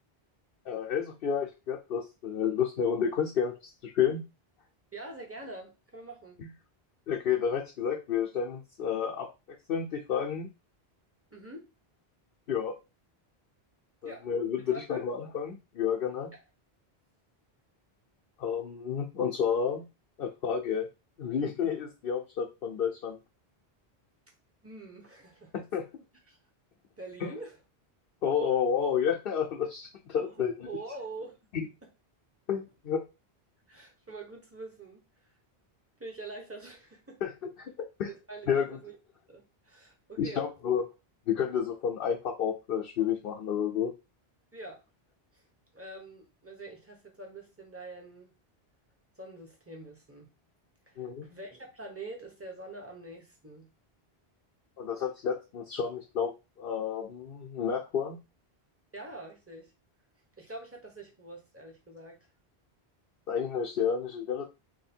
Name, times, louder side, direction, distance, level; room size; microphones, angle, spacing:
voice 1, 0.7-3.5 3.8-4.2 6.4-6.5 7.1-9.3 9.7-10.5 12.5-12.8 14.0-16.3 18.4-19.8 20.2-20.9 21.2-23.2 25.5-25.8 27.2-27.3 28.2-30.5 31.5-31.6 32.5-33.0 37.2-37.3 37.8-38.1 38.5-38.7 40.2-40.9 41.3-43.9 51.0-51.2 54.8-58.2 63.3-64.5, left 7 dB, 65° left, 0.8 m, -30 dB
voice 2, 4.9-6.4 11.3-11.7 14.0-14.3 14.7-15.0 24.6-25.5 26.3-26.4 27.0-27.6 30.1-31.4 31.8-31.9 33.7-35.3 36.0-37.2 38.1-39.0 39.3-40.5 44.5-44.8 45.3-45.4 45.7-48.3 49.2-50.3 50.9-53.7 58.9-59.7 60.4-62.3, right 2 dB, 15° right, 1.0 m, -45 dB
3.0 x 2.8 x 4.3 m
omnidirectional pair, 1.1 m